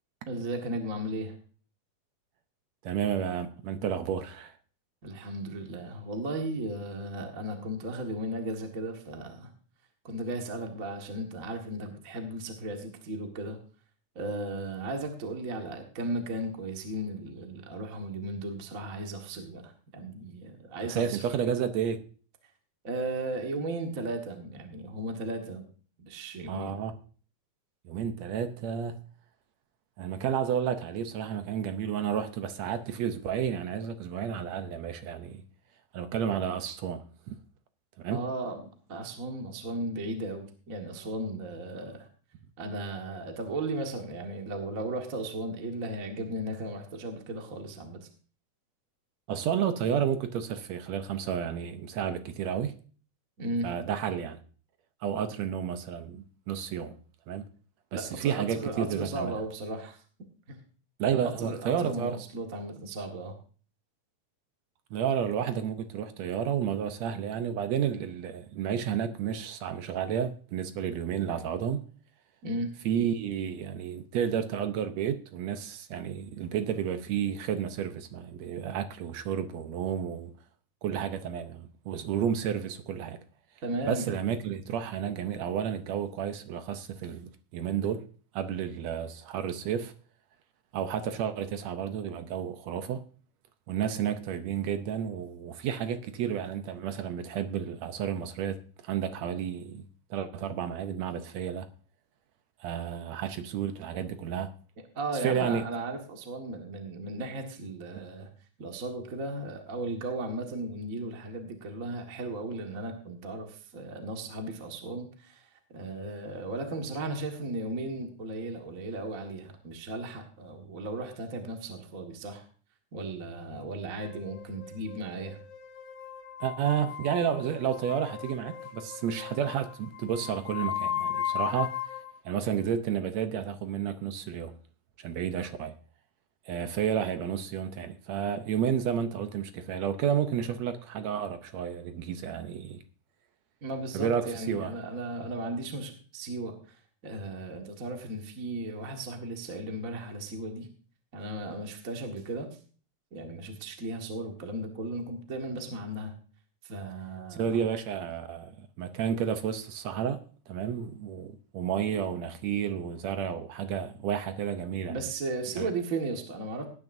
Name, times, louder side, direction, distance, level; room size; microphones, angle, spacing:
voice 1, 0.3-1.3 5.0-9.5 10.0-13.6 14.1-21.2 22.8-25.6 26.0-26.7 38.1-42.1 42.6-48.1 53.4-53.7 57.9-60.0 60.5-60.6 61.2-63.3 72.4-72.7 83.6-84.0 104.8-108.3 108.6-122.4 122.9-125.4 143.6-146.8 147.0-150.7 151.1-152.5 153.1-156.1 156.6-157.6 164.9-166.6, right 2 dB, 35° right, 1.5 m, -36 dB
voice 2, 2.8-4.6 20.8-22.0 26.5-26.9 27.9-29.0 30.0-35.4 35.9-37.4 38.0-38.2 49.3-52.8 53.6-54.4 55.0-57.0 57.3-57.5 57.9-59.4 61.0-62.2 64.9-71.8 72.9-80.3 80.8-83.2 83.9-88.0 88.3-89.9 90.7-93.0 93.7-101.7 102.6-104.5 105.2-105.6 107.9-108.0 126.4-131.7 132.3-134.6 135.0-135.7 136.5-142.8 143.9-144.7 157.3-160.2 160.5-165.0 165.6-165.7, right 8 dB, 70° right, 1.8 m, -31 dB
sound 1, 124.0-132.2, left 10 dB, 70° left, 3.0 m, -36 dB
18.0 x 9.9 x 2.6 m
omnidirectional pair, 3.5 m